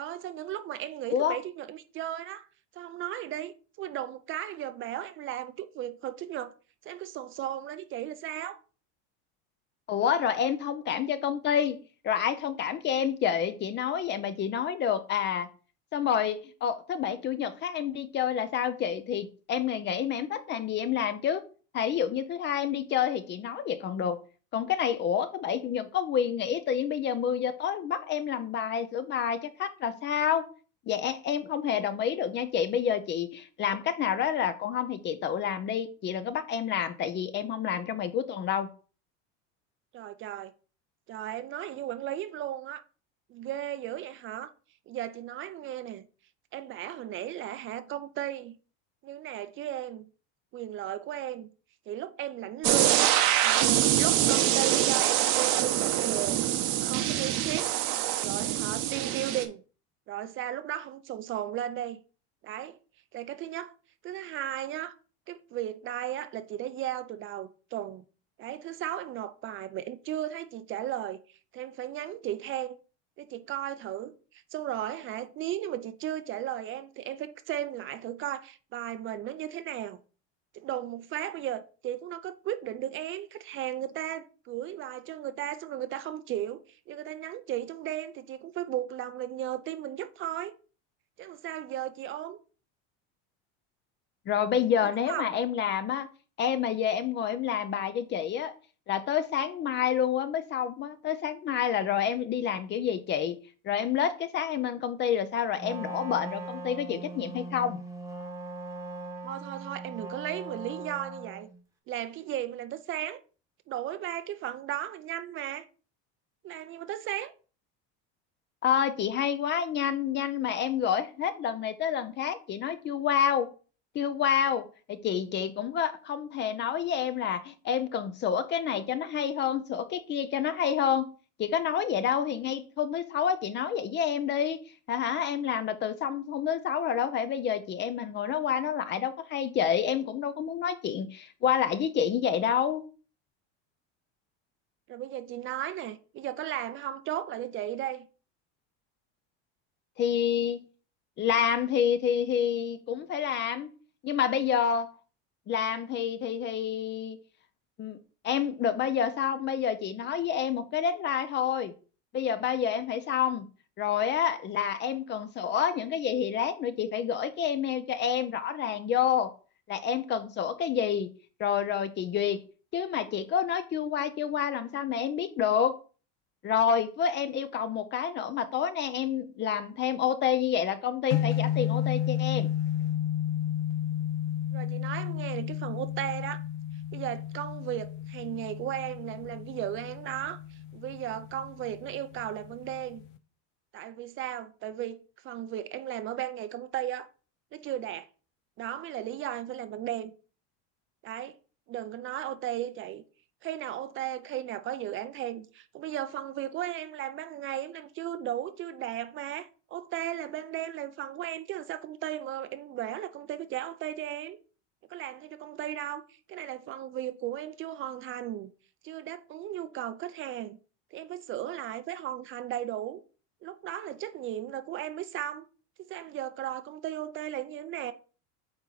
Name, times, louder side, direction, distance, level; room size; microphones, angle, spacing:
voice 1, 0.0-2.5 2.8-6.5 6.8-8.6 39.9-40.5 41.1-42.8 43.3-44.5 44.9-46.1 46.5-48.6 49.0-50.1 50.5-51.5 51.9-53.1 53.4-56.4 56.8-57.7 58.2-59.6 60.1-62.0 62.4-62.8 63.1-63.7 64.0-65.0 65.3-68.0 68.4-71.2 71.5-72.8 73.2-80.0 80.5-90.5 91.2-92.4 94.8-95.3 109.2-111.5 111.9-113.2 113.7-115.7 116.4-117.3 144.9-148.1 184.5-186.4 186.9-193.0 193.7-197.1 197.5-198.1 198.6-200.1 201.0-201.4 201.7-203.0 203.4-214.4 214.9-218.5 218.8-220.6 220.9-223.0 223.4-225.5 225.8-227.9, right 12 dB, 35° right, 0.5 m, -35 dB
voice 2, 9.9-11.8 12.0-15.5 15.9-21.4 21.7-24.2 24.5-30.5 30.9-38.7 94.3-96.1 96.4-98.5 98.9-103.4 103.6-107.8 118.6-123.5 123.9-131.1 131.4-134.6 134.9-142.9 150.0-150.6 151.2-153.7 154.0-154.9 155.5-157.2 157.8-158.0 158.2-161.7 162.1-163.5 163.8-169.3 169.7-171.1 171.4-172.4 172.7-175.8 176.4-182.5, left 8 dB, 35° left, 0.6 m, -28 dB
sound 1, 52.6-59.4, right 12 dB, 55° right, 0.9 m, -25 dB
Wind instrument woodwind instrument, 105.6-111.5, right 3 dB, 10° right, 1.0 m, -40 dB
sound 2, 181.1-193.2, left 11 dB, 75° left, 0.7 m, -32 dB
8.6 x 3.0 x 3.9 m
supercardioid pair, 125°, 34 cm